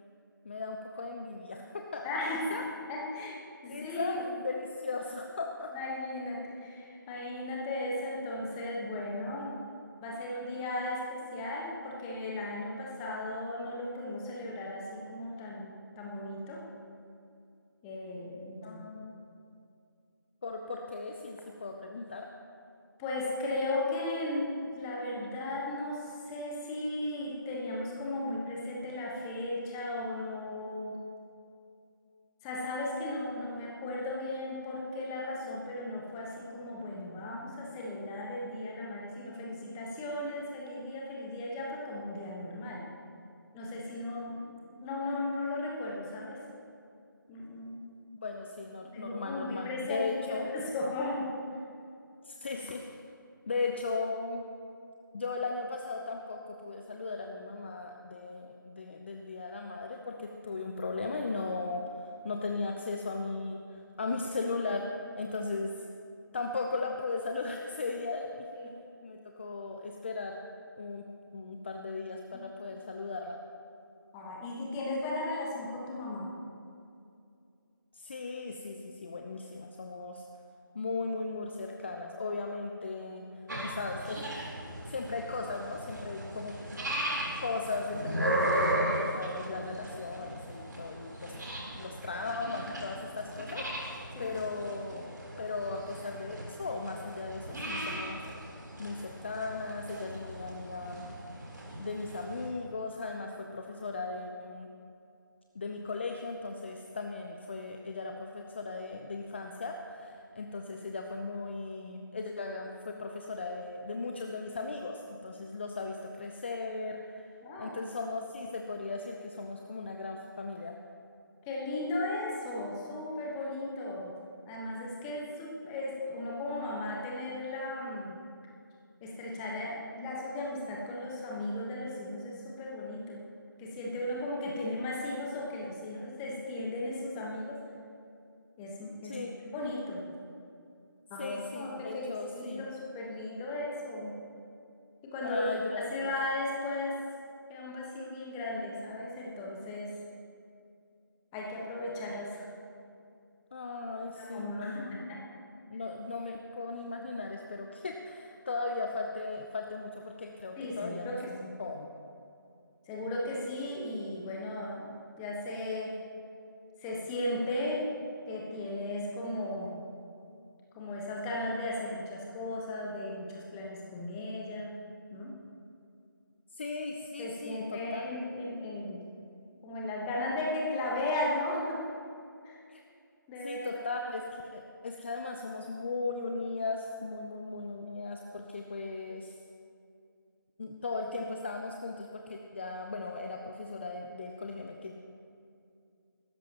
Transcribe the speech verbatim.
Me da un poco de envidia. Sí, son deliciosos. imagínate, imagínate eso. Entonces, bueno, va a ser un día especial porque el año pasado no lo pudimos celebrar así como tan, tan bonito. Eh, entonces, Ah, ¿por, por qué? Si, si puedo preguntar. pues creo que la verdad no sé si teníamos como muy presente la fecha o no. O sea, sabes que no, no me acuerdo bien por qué la razón, pero no fue así como, bueno, vamos a celebrar el Día de la Madre, sino felicitaciones, feliz día, feliz día, ya fue como un día normal. No sé si no, no, no, no lo recuerdo, ¿sabes? Mm, mm. Bueno, sí, nor- Tengo normal, como muy normal. De presente esa hecho, razón. sí, sí. De hecho, yo el año pasado tampoco pude saludar a mi mamá de, de- del Día de la Madre porque tuve un problema y no, no tenía acceso a mi, a mi celular. Entonces, tampoco la pude saludar ese día y me tocó esperar un, un par de días para poder saludarla. Ah, ¿y, y tienes buena relación con tu mamá? Sí, sí, sí, sí, buenísima. Somos muy, muy, muy cercanas. Obviamente, tú sabes que siempre hay cosas, ¿no? Siempre hay como cosas entre nosotros, las relaciones y todo, y los, los traumas y todas estas cosas. Pero, pero a pesar de eso, más allá de eso, sí somos muy cercanas. Ella es muy amiga de mis amigos, además fue profesora de, de mi colegio, entonces también fue, ella era profesora de, de infancia, entonces ella fue muy, ella fue profesora de, de muchos de mis amigos, entonces los ha visto crecer, Ah, entonces somos, sí, se podría decir que somos como una gran familia. qué lindo eso, súper bonito. Además es que es, su- es uno como mamá tener la, mm, estrechar eh, lazos de amistad con los amigos de los hijos es súper bonito. Que siente uno como que tiene más hijos o que los hijos se extienden en sus amigos. Es, es muy Sí, bonito. sí, sí, Oh, te de hecho felicito, sí. súper lindo eso. Y cuando la Ay, mamá se gracias. va después, queda un vacío bien grande, ¿sabes? Entonces hay que aprovechar eso, Ay, la sí, no, mamá. no. No, no me puedo ni imaginar, espero que todavía falte, falte mucho porque creo que Sí, todavía seguro no es que un sí. montón. Seguro que sí. Y bueno, ya se, se siente que tienes como, como esas ganas de hacer muchas cosas, de muchos planes con ella, ¿no? Sí, sí, Se sí, siente total. en, en, en- como en las ganas de que la veas, ¿no? De Sí, verla. total, es que, es que además somos muy unidas, muy, muy, muy unidas, porque pues mm, todo el tiempo estábamos juntos porque ya, bueno, era profesora de- del colegio en el que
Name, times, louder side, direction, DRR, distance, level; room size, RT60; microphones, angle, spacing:
voice 1, 0.4-2.6 3.7-5.7 18.6-19.2 20.4-22.3 48.1-50.5 52.2-52.9 53.5-54.4 55.1-65.9 66.3-68.5 69.0-71.0 71.3-73.4 77.9-80.2 80.7-83.2 83.6-84.3 84.9-86.5 87.4-91.5 91.7-98.2 98.8-101.1 101.8-104.7 105.5-117.3 117.6-120.8 139.1-139.3 141.2-142.7 145.2-146.1 153.5-155.3 155.7-161.9 176.5-178.0 182.7-182.8 183.4-189.3 190.6-194.9, left 3 dB, 30° left, 2 dB, 0.7 m, -37 dB
voice 2, 2.0-2.6 2.9-4.2 5.7-9.5 10.0-16.6 17.8-18.8 23.0-31.0 32.4-42.9 43.5-44.5 44.8-46.4 47.3-47.8 48.9-51.4 68.6-68.7 72.3-72.4 74.1-76.3 94.1-94.3 117.4-117.8 121.4-124.1 124.4-128.2 129.0-133.3 133.6-137.6 138.6-140.1 141.1-144.1 145.0-145.5 145.8-147.0 147.5-149.9 151.3-152.5 154.1-155.2 160.6-161.2 162.9-165.9 166.8-167.9 168.3-169.8 170.7-174.7 175.1-175.3 177.2-179.1 179.6-181.9 182.4-182.6 183.3-183.8, left 2 dB, 10° left, -3 dB, 1.3 m, -36 dB
sound 1, 83.5-102.5, right 1 dB, 60° right, 3.9 m, -37 dB
22.0 x 13.0 x 3.0 m, 2.5 s
figure-of-eight pair, 160°, 12 cm